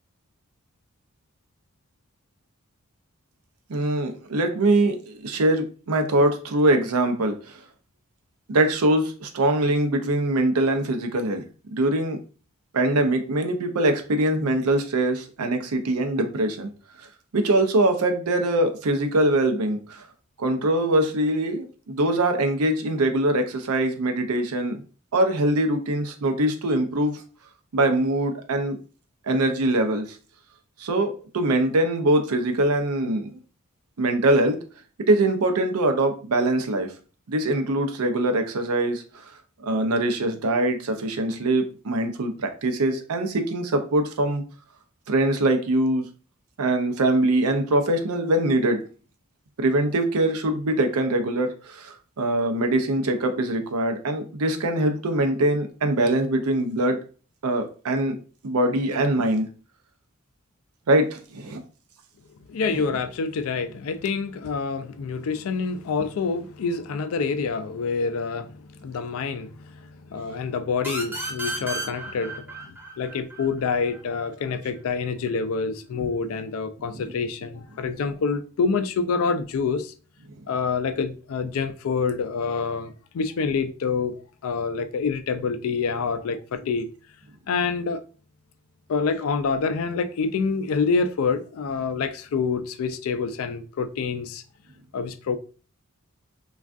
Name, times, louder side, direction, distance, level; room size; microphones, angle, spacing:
voice 1, 3.7-7.5 8.5-11.5 11.7-12.2 12.7-16.7 17.3-20.1 20.4-24.8 25.1-27.2 27.7-28.8 29.3-30.0 30.8-31.1 31.3-33.3 34.0-34.6 35.0-36.9 37.3-39.0 39.6-44.4 45.1-46.0 46.6-48.8 49.6-57.0 57.4-58.2 58.4-59.5 60.9-61.6 62.7-62.9, right 1 dB, 85° right, 0.5 m, -23 dB
voice 2, 62.5-79.9 80.5-86.9 87.5-88.0 88.9-94.4 94.9-95.4, left 5 dB, 70° left, 0.3 m, -27 dB
sound 1, 70.8-74.2, right 2 dB, 10° right, 0.5 m, -33 dB
3.4 x 2.3 x 2.4 m
head